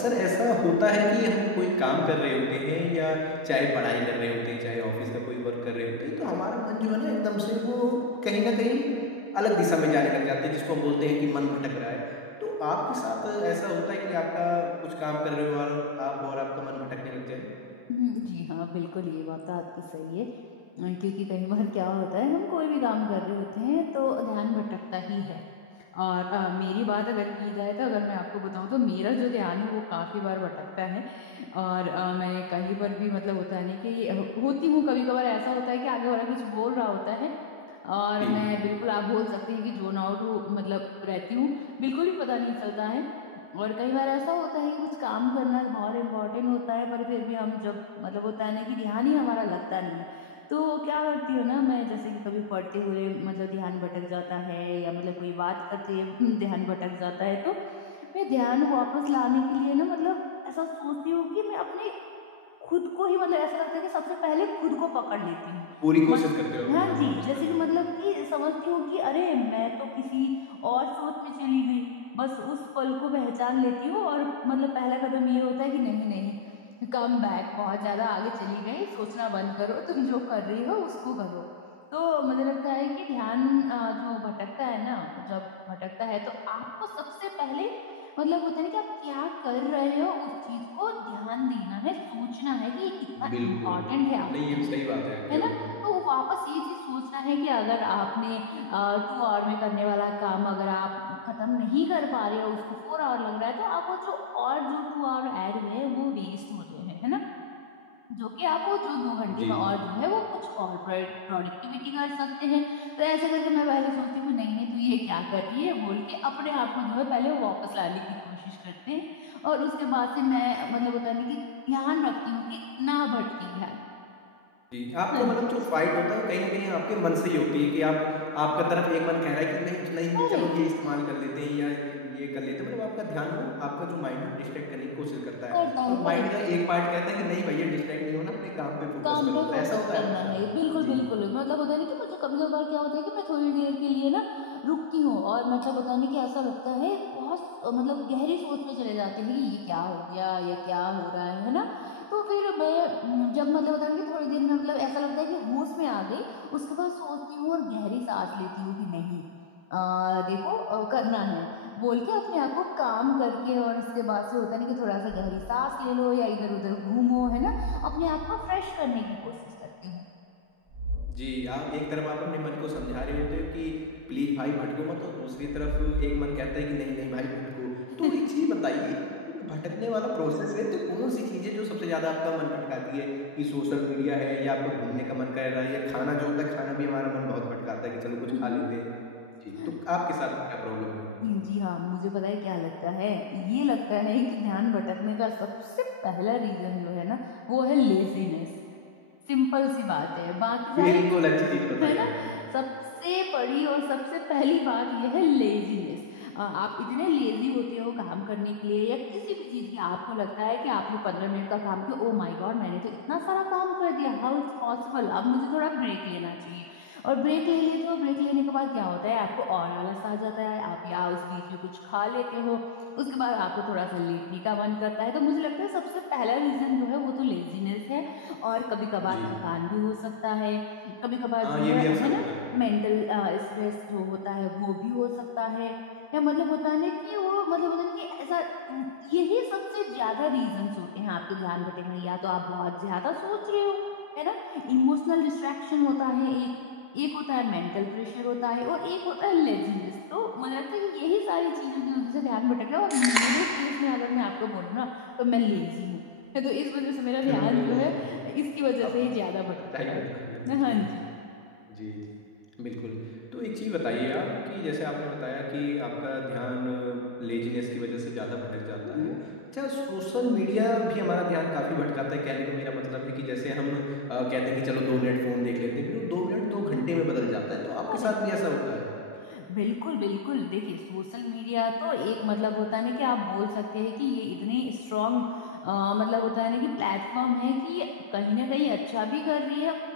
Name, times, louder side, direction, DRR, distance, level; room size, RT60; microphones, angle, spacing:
voice 1, 0.0-9.0 9.3-12.0 12.4-17.5 38.2-38.3 65.8-67.6 93.2-93.8 94.2-95.5 109.3-109.6 124.7-135.5 135.9-140.4 140.7-141.0 171.1-173.8 174.1-177.7 178.0-178.9 179.2-188.9 189.4-191.1 200.8-202.3 229.0-229.3 231.4-232.4 257.2-258.0 258.8-258.9 259.7-260.8 261.7-262.0 262.6-262.9 263.3-269.1 269.5-278.9, left 3 dB, 30° left, -2 dB, 2.5 m, -28 dB
voice 2, 17.9-20.3 20.8-25.4 25.9-37.3 37.7-43.0 43.5-57.5 57.8-61.9 62.6-65.7 66.1-66.2 66.7-71.9 72.1-76.3 76.9-81.4 81.9-86.9 87.2-87.7 88.0-92.9 93.2-94.8 95.3-95.5 95.8-107.2 108.1-110.2 110.6-123.8 125.1-125.4 130.1-130.4 135.5-136.2 139.0-159.2 159.7-169.3 169.8-170.0 178.0-178.1 188.3-188.6 189.5-189.7 191.2-195.3 195.6-198.5 199.3-201.4 201.8-202.6 203.0-222.6 223.0-225.8 226.1-232.2 232.5-235.7 236.1-243.8 244.2-246.5 246.9-256.0 256.3-259.6 259.9-260.1 260.5-261.0 268.8-269.2 277.9-278.1 279.2-289.7, left 8 dB, 55° left, 5 dB, 0.5 m, -28 dB
The Force from Star Wars (Choke Push Pull...), 165.1-165.6 167.1-168.7 170.7-171.3 172.7-173.5 175.4-176.8, equal, 20° right, 1.9 m, -33 dB
sound 1, 252.9-253.7, equal, ahead, 2.1 m, -27 dB
10.5 x 8.3 x 6.7 m, 2.9 s
figure-of-eight pair, 90°, 0 cm